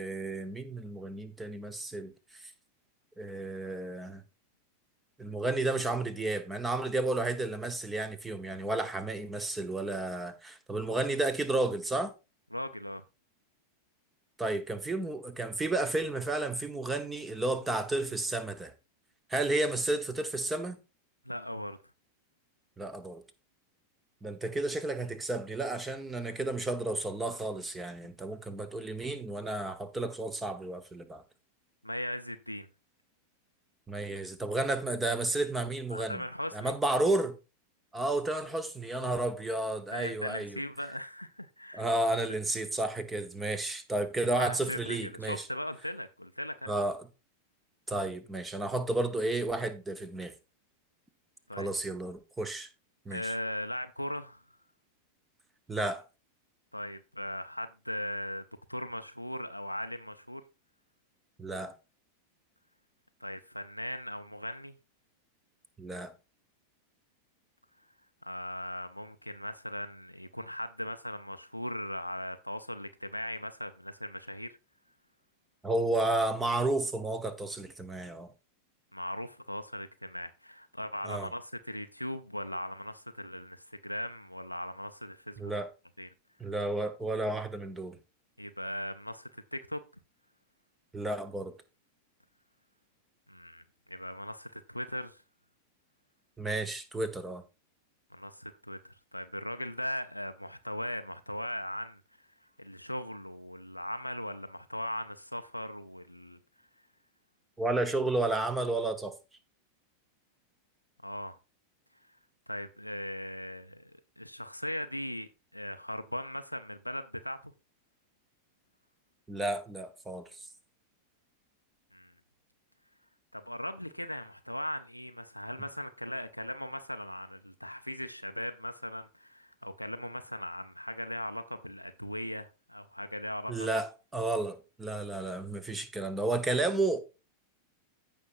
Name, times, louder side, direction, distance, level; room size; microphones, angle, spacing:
voice 1, 0.0-2.4 3.2-4.2 5.2-12.1 14.4-18.7 19.3-20.8 22.8-23.2 24.2-31.2 33.9-36.2 36.5-37.4 37.9-40.6 41.7-45.5 46.7-47.0 47.9-50.3 51.5-52.7 53.0-53.3 55.7-56.0 61.4-61.8 65.8-66.1 75.6-78.3 81.0-81.3 85.4-85.7 86.4-88.0 90.9-91.5 96.4-97.4 107.6-109.1 119.3-120.3 133.5-137.0, right 2 dB, 10° right, 1.1 m, -32 dB
voice 2, 12.5-13.0 21.3-21.8 31.8-32.7 35.9-36.7 39.9-41.9 44.3-46.7 51.5-51.7 53.1-54.4 56.7-58.4 58.7-60.4 63.2-64.7 68.2-74.5 78.9-85.5 86.0-86.1 88.4-89.8 93.3-95.2 98.1-102.0 102.4-106.4 111.0-111.4 112.5-113.9 114.2-117.5 121.9-122.1 123.3-133.7, left 1 dB, 90° left, 0.4 m, -38 dB
15.0 x 5.3 x 2.6 m
figure-of-eight pair, 90°, 0 cm